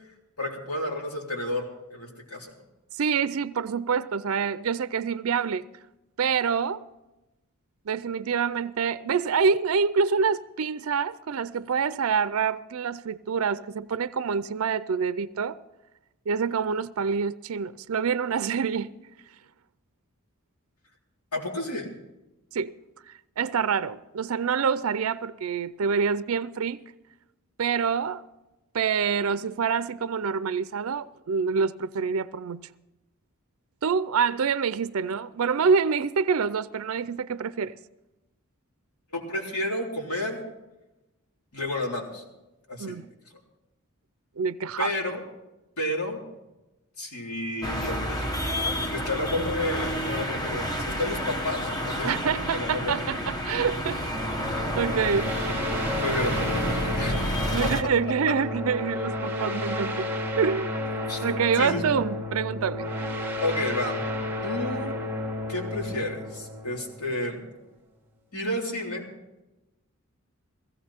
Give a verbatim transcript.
para que pueda agarrarse el tenedor en este caso. Sí, sí, por supuesto, o sea, yo sé que es inviable, pero definitivamente, ¿ves? Hay, hay incluso unas pinzas con las que puedes agarrar las frituras, que se pone como encima de tu dedito y hace como unos palillos chinos. Lo vi en una serie. ¿A poco sí? Sí, está raro. O sea, no lo usaría porque te verías bien freak, pero, pero si fuera así como normalizado, mm, los preferiría por mucho. Tú, ah, tú ya me dijiste, ¿no? Bueno, más bien me dijiste que los dos, pero no dijiste qué prefieres. Yo prefiero comer luego las manos, así. Mm, de queja. Pero, pero, si está la mujer, si están los papás, Ok, ok, ok, ok, los papás no. Ok, sí, vas tú, pregúntame. ok, va. ¿Tú qué prefieres? Este, ir al cine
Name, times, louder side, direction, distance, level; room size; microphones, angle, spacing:
voice 1, 0.4-2.5 21.3-21.9 39.1-40.4 41.5-42.2 42.7-43.0 44.8-45.2 45.8-46.2 47.0-48.3 48.9-52.2 52.5-53.2 56.0-57.2 57.6-57.7 58.3-58.4 61.1-61.2 61.6-61.8 63.4-64.1 64.4-64.9 65.5-67.4 68.3-69.0, left 1 dB, 90° left, 3.8 m, -31 dB
voice 2, 2.9-5.7 6.2-6.8 7.9-15.6 16.3-18.9 22.5-22.7 23.4-26.8 27.6-28.2 28.7-32.7 33.8-37.8 42.8-43.1 44.4-44.9 52.0-54.0 54.8-55.3 57.5-60.1 60.3-60.7 61.2-62.9, right 6 dB, 70° right, 0.4 m, -26 dB
sound 1, 47.6-57.8, equal, 15° left, 1.0 m, -30 dB
sound 2, 54.1-67.5, left 1 dB, 10° right, 1.4 m, -32 dB
16.5 x 16.0 x 4.4 m
head